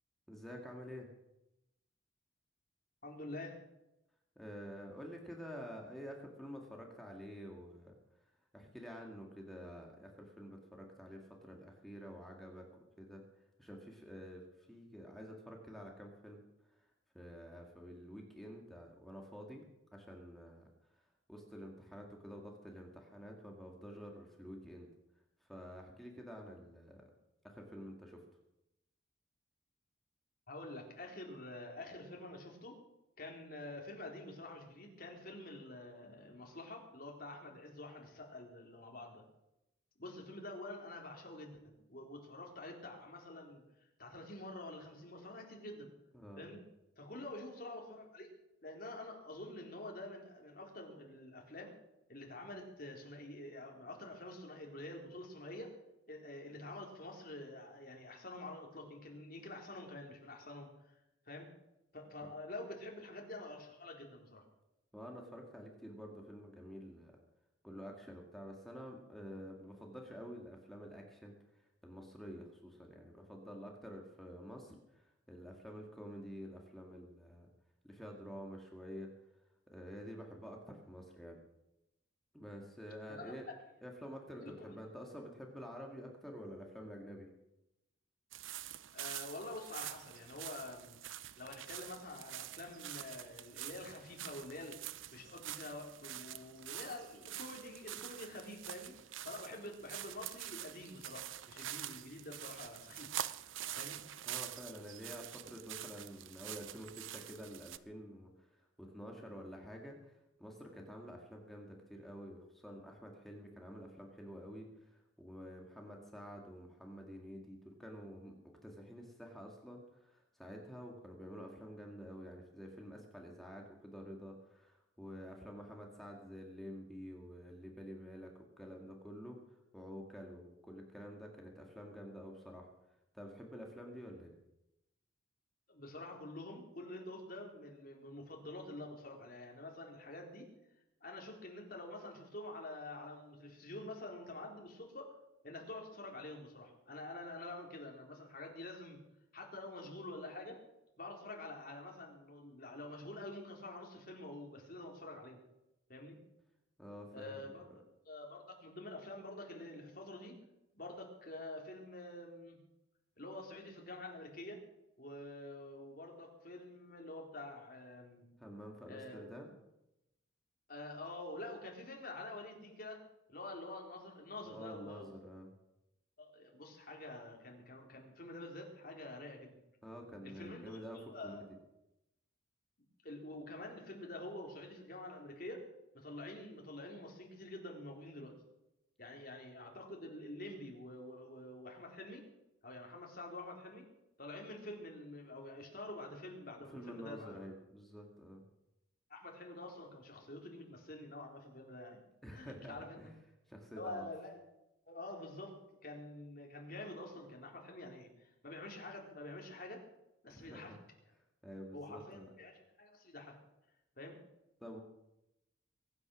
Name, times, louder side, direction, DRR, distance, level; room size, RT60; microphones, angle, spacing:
voice 1, 0.3-1.1 4.4-7.9 8.5-12.7 13.0-13.2 13.6-16.4 17.1-19.7 19.9-20.6 21.3-24.9 25.5-27.0 27.4-28.2 46.1-46.5 64.9-67.1 67.6-71.3 71.8-77.5 77.8-79.1 79.7-81.4 82.3-83.4 83.8-87.3 104.3-108.5 108.8-118.3 118.6-129.4 129.7-132.7 133.1-134.3 156.8-157.4 168.4-169.6 174.4-175.5 179.8-181.4 196.7-198.4 202.2-203.1 203.5-204.1 210.3-210.8 211.4-212.3 214.6-214.8, equal, ahead, 0 dB, 2.2 m, -49 dB
voice 2, 3.0-3.6 30.5-32.8 33.2-39.2 40.0-43.6 44.0-45.9 46.4-46.6 47.0-48.3 48.6-51.7 52.1-55.8 56.1-61.0 61.3-61.5 61.9-64.4 83.1-83.6 84.4-84.8 88.9-91.0 91.4-94.8 95.1-99.0 99.2-103.1 103.7-104.0 135.7-140.5 141.0-145.2 145.4-149.0 149.3-150.6 151.0-155.4 155.9-156.2 157.1-157.7 158.1-160.4 160.7-162.6 163.2-164.6 165.0-168.3 168.9-169.3 170.7-173.0 173.3-175.1 176.2-179.6 180.2-181.4 183.0-185.7 185.9-188.3 189.0-192.3 192.6-193.9 194.2-197.5 199.1-202.0 202.3-203.0 203.8-204.4 204.9-205.6 205.8-209.8 210.2-210.8 211.7-213.4 214.0-214.2, left 2 dB, 45° left, 0 dB, 3.7 m, -47 dB
sound 1, 88.3-107.8, right 12 dB, 80° right, 0.6 m, -46 dB
23.0 x 9.7 x 6.3 m, 0.88 s
head